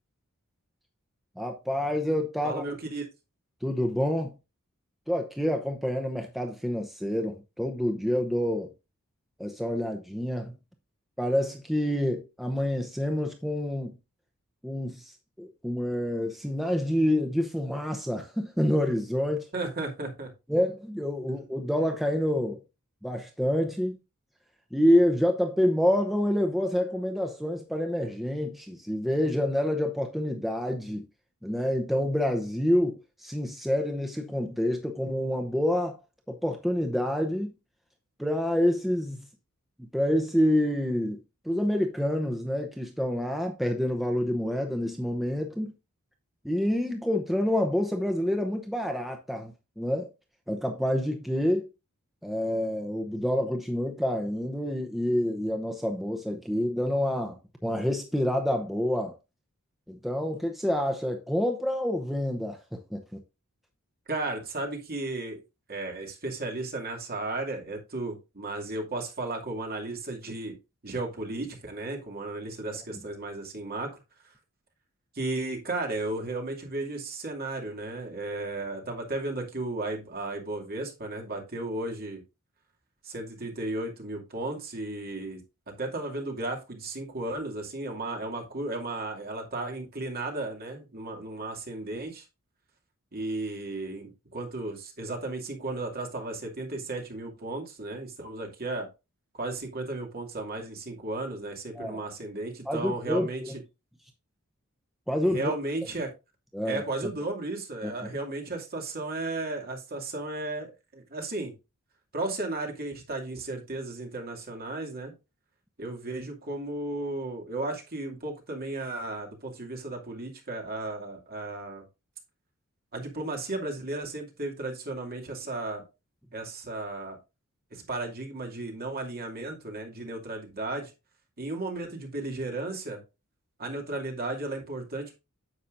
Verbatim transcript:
Rapaz, eu Fala, tava. meu querido. Tudo bom? Estou aqui acompanhando o mercado financeiro. Todo dia eu dou essa olhadinha. Parece que amanhecemos com uns, uma- sinais de, de fumaça no horizonte, né? O, o o dólar caindo bastante. E o J P Morgan elevou as recomendações para emergentes e vê janela de oportunidade, né? Então, o Brasil se insere nesse contexto como uma boa oportunidade para esses, para esse, para os americanos, né? Que estão lá perdendo valor de moeda nesse momento e encontrando uma bolsa brasileira muito barata, né? É capaz de que o dólar continua caindo e, e, e a nossa bolsa aqui dando uma, uma respirada boa. Então, o que que você acha? É compra ou venda? Cara, tu sabe que é, especialista nessa área é tu, mas eu posso falar como analista de geopolítica, né? Como analista das questões mais assim macro, que, cara, eu realmente vejo esse cenário, né? É, eu tava até vendo aqui o, a, I- a Ibovespa, né? Bateu hoje cento e trinta e oito mil pontos e até tava vendo o gráfico de cinco anos, assim, é uma, é uma, cur- é uma, ela tá inclinada, né? Numa, numa ascendente. E enquanto exatamente cinco anos atrás estava setenta e sete mil pontos, né? Estamos aqui a quase cinquenta mil pontos a mais em cinco anos, né? Sempre numa ascendente. Quase o Então, dobro, né? realmente, Quase o dobro. realmente é, é quase o dobro isso. É, realmente a situação é, a situação é, é assim, para o cenário que a gente está de incertezas internacionais, né? Eu vejo como, eu acho que um pouco também a, do ponto de vista da política, a, a diplomacia brasileira sempre teve tradicionalmente essa, essa, esse paradigma de não alinhamento, né, de neutralidade. Em um momento de beligerância, a neutralidade ela é importante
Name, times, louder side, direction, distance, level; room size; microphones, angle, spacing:
voice 1, 1.4-2.6 3.6-4.3 5.1-8.7 9.4-10.5 11.2-13.9 14.6-19.5 20.5-22.6 23.0-24.0 24.7-31.0 31.4-36.0 36.3-37.5 38.2-39.2 39.9-45.7 46.4-50.1 50.5-51.7 52.2-59.2 59.9-63.2 101.7-102.0 102.7-103.5 105.1-105.5 106.5-106.8 107.8-107.9, equal, ahead, 0.8 m, -27 dB
voice 2, 2.4-3.1 19.5-20.3 64.1-65.4 65.7-70.6 70.8-73.9 74.2-74.3 75.1-82.2 83.0-85.4 85.8-92.2 93.1-98.9 99.4-103.6 105.2-106.1 106.6-111.5 112.1-115.1 115.8-121.8 122.9-125.8 126.3-127.2 127.7-130.9 131.4-133.0 133.6-135.2, right 2 dB, 45° right, 2.4 m, -34 dB
9.8 x 7.3 x 2.6 m
head